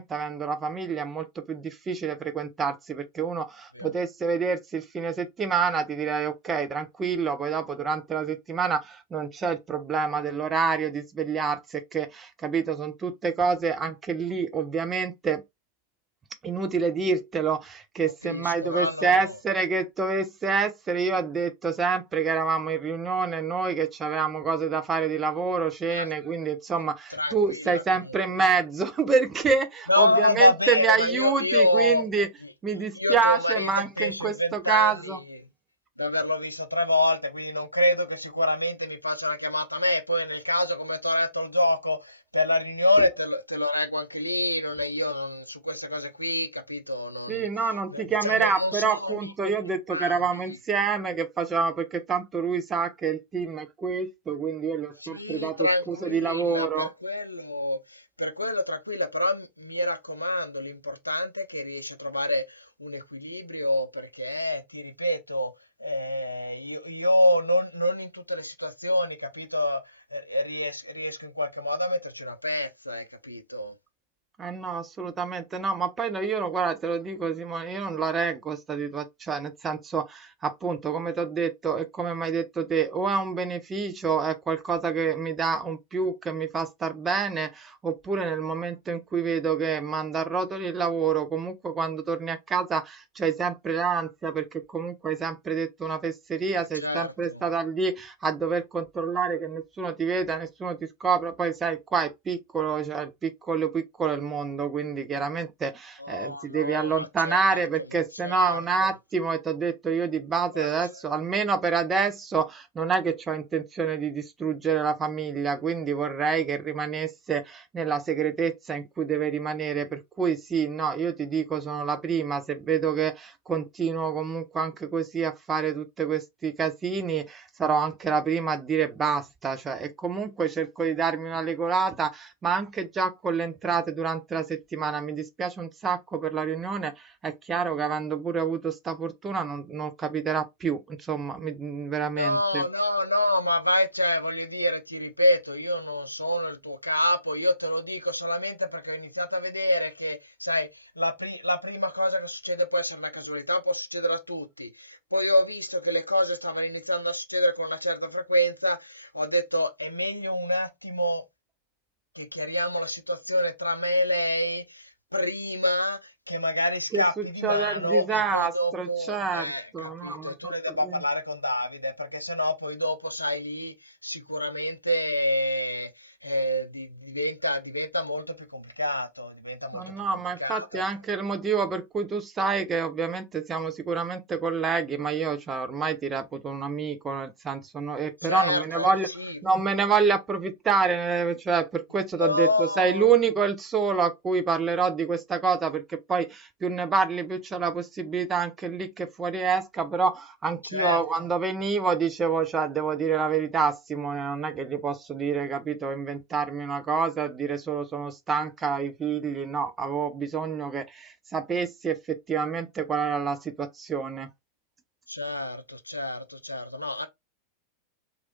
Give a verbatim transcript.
avendo la famiglia è molto più difficile frequentarsi, perché uno potesse vedersi il fine settimana, ti direi ok, tranquillo, poi dopo durante la settimana non c'è il problema dell'orario, di svegliarsi, e che, capito, sono tutte cose anche lì ovviamente. Inutile dirtelo, che se mai dovesse essere, che dovesse essere, io ho detto sempre che eravamo in riunione noi, che avevamo cose da fare di lavoro, cene, quindi insomma tu sei sempre in mezzo perché no, ovviamente vabbè, mi aiuti, io, io, quindi mi dispiace, ma anche in questo caso di averlo visto tre volte, quindi non credo che sicuramente mi faccia una chiamata a me. Poi nel caso, come ti ho detto, il gioco per la riunione te lo, te lo reggo anche lì, non è io non, su queste cose qui, capito? Non, sì, no, non ti chiamerà, non però appunto io ho detto che eravamo insieme, che facevamo, perché tanto lui sa che il team è questo, quindi io gli ho sempre sì, dato scuse di lavoro. Per quello, per quello tranquilla, però mi raccomando, l'importante è che riesci a trovare un equilibrio, perché ti ripeto, eh, io, io non, non in tutte le situazioni, capito, riesco, riesco in qualche modo a metterci una pezza, hai capito? Eh no, assolutamente no, ma poi no, io no, guarda, te lo dico Simone, io non la reggo sta situazione, cioè nel senso, appunto, come ti ho detto e come mi hai detto te, o è un beneficio, è qualcosa che mi dà un più, che mi fa star bene, oppure nel momento in cui vedo che manda a rotoli il lavoro, comunque quando torni a casa c'hai sempre l'ansia, perché comunque hai sempre detto una fesseria, sei certo. sempre stata lì a dover controllare che nessuno ti veda, nessuno ti scopra, poi sai, qua è piccolo, cioè il piccolo piccolo è il mondo, quindi chiaramente eh, no, ti devi no, allontanare, perché sennò un attimo, e ti ho detto io di base adesso, almeno per adesso, non è che ho intenzione di distruggere la famiglia, quindi vorrei che rimanesse nella segretezza in cui deve rimanere, per cui sì, no, io ti dico, sono la prima, se vedo che continuo comunque anche così a fare tutti questi casini, sarò anche la prima a dire basta, cioè, e comunque cerco di darmi una regolata, ma anche già con le entrate durante la settimana. Mi dispiace un sacco per la riunione, è chiaro che avendo pure avuto sta fortuna non, non capiterà più, insomma, mi, veramente. No, no, no, ma vai, cioè, voglio dire, ti ripeto, io non sono il tuo capo, io te lo dico solamente perché ho iniziato a vedere che, sai, la, pri- la prima cosa che succede può essere una casualità, può succedere a tutti. Poi ho visto che le cose stavano iniziando a succedere con una certa frequenza, ho detto è meglio un attimo che chiariamo la situazione tra me e lei prima che magari scappi che succeda il disastro, dopo, certo, eh, no, tu ne debba parlare con Davide, perché sennò poi dopo sai lì sicuramente eh, di, diventa, diventa molto più complicato, diventa molto no, no, più ma complicato. Infatti è anche il motivo per cui tu sai che ovviamente siamo sicuramente colleghi, ma io cioè, ormai ti reputo un amico, nel senso, no, e però certo, non, me ne voglio, sì. non me ne voglio approfittare, cioè per questo ti ho no. detto, sei l'unico e il solo a cui parlerò di questa cosa, perché poi più ne parli più c'è la possibilità anche lì che fuori esca, però anch'io certo. quando venivo dicevo, cioè devo dire la verità a Simone, non è che gli posso dire, capito, inventarmi una cosa, dire solo sono stanca, i figli, no, avevo bisogno che sapessi effettivamente qual era la situazione. Certo, certo, certo, no,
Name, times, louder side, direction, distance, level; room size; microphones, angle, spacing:
voice 1, 0.0-15.4 16.4-32.3 32.6-35.2 47.3-56.9 74.4-142.6 166.9-170.5 170.8-171.0 179.7-189.1 189.4-214.3, right 5 dB, 20° right, 0.5 m, -27 dB
voice 2, 18.2-19.3 25.9-26.1 27.1-27.8 29.9-32.0 32.7-35.2 36.0-47.5 47.9-49.3 49.9-50.1 55.0-65.5 65.8-69.8 70.1-73.7 96.6-97.4 106.0-107.6 108.2-108.6 110.5-110.7 142.2-161.2 162.2-179.9 180.4-180.8 188.2-188.9 189.2-189.4 192.2-193.1 200.7-201.0 215.1-217.1, left 1 dB, 85° left, 0.4 m, -27 dB
2.9 x 2.5 x 3.0 m
figure-of-eight pair, 90°, 0 cm